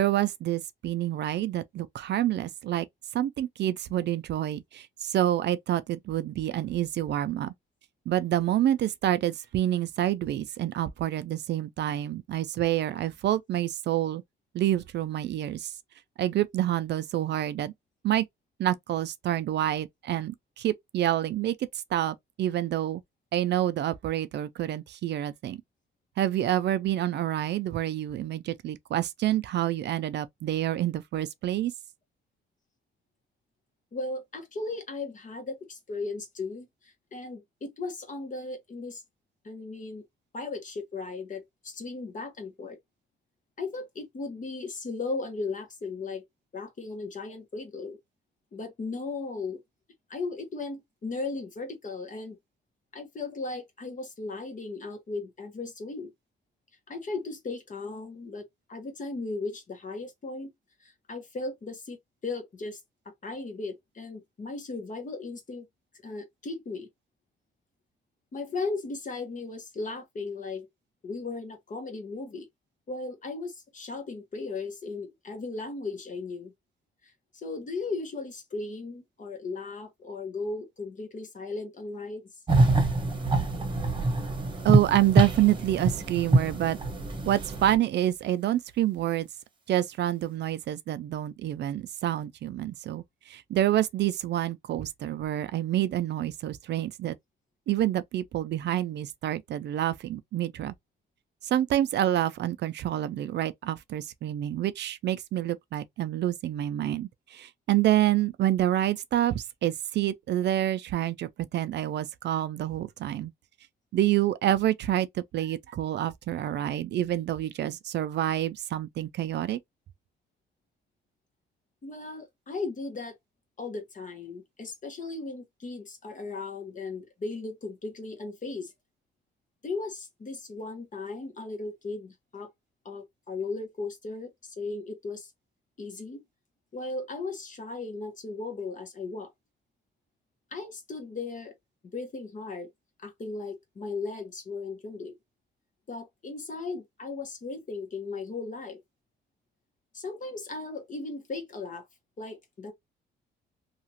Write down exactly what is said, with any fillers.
There was this spinning ride that looked harmless, like something kids would enjoy, so I thought it would be an easy warm up. But the moment it started spinning sideways and upward at the same time, I swear I felt my soul leave through my ears. I gripped the handle so hard that my knuckles turned white and kept yelling, "Make it stop," even though I know the operator couldn't hear a thing. Have you ever been on a ride where you immediately questioned how you ended up there in the first place? Well, actually, I've had that experience too, and it was on the in this I mean pirate ship ride that swing back and forth. I thought it would be slow and relaxing, like rocking on a giant cradle, but no, I it went nearly vertical, and I felt like I was sliding out with every swing. I tried to stay calm, but every time we reached the highest point, I felt the seat tilt just a tiny bit, and my survival instinct uh, kicked me. My friends beside me was laughing like we were in a comedy movie, while I was shouting prayers in every language I knew. So, do you usually scream or laugh or go completely silent on rides? Oh, I'm definitely a screamer, but what's funny is I don't scream words, just random noises that don't even sound human. So there was this one coaster where I made a noise so strange that even the people behind me started laughing mid drop. Sometimes I laugh uncontrollably right after screaming, which makes me look like I'm losing my mind. And then when the ride stops, I sit there trying to pretend I was calm the whole time. Do you ever try to play it cool after a ride, even though you just survived something chaotic? Well, I do that all the time, especially when kids are around and they look completely unfazed. There was this one time a little kid hopped off a roller coaster saying it was easy, while I was trying not to wobble as I walked. I stood there breathing hard, acting like my legs weren't trembling. But inside, I was rethinking my whole life. Sometimes I'll even fake a laugh, like that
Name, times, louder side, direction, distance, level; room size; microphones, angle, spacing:
voice 1, 0.0-2.9 3.1-7.5 8.1-14.2 14.5-15.7 16.2-17.7 18.0-18.3 18.6-21.6 21.9-23.0 23.3-25.6 26.2-31.7 84.6-86.8 87.3-89.3 89.7-97.2 97.7-100.7 101.4-113.3 113.9-119.6, right 13 dB, 60° right, 0.4 m, -27 dB
voice 2, 33.9-39.0 39.4-40.0 40.3-42.8 43.6-46.2 46.5-48.0 48.5-49.6 50.1-52.4 52.9-56.1 56.9-58.4 58.7-60.5 60.8-62.0 62.2-62.8 63.2-65.7 66.0-66.9 68.3-70.7 71.0-72.5 72.9-76.5 77.3-82.3 121.8-123.1 123.6-128.7 129.6-132.5 132.8-135.3 135.8-136.2 136.7-139.3 140.5-141.5 141.9-142.7 143.0-145.1 145.9-148.8 149.9-151.9 152.2-152.7, left 3 dB, 40° left, 1.2 m, -36 dB
sound 1, 82.5-87.7, right 2 dB, 25° right, 1.1 m, -25 dB
2.8 x 2.5 x 2.8 m
cardioid pair, 90°, 20 cm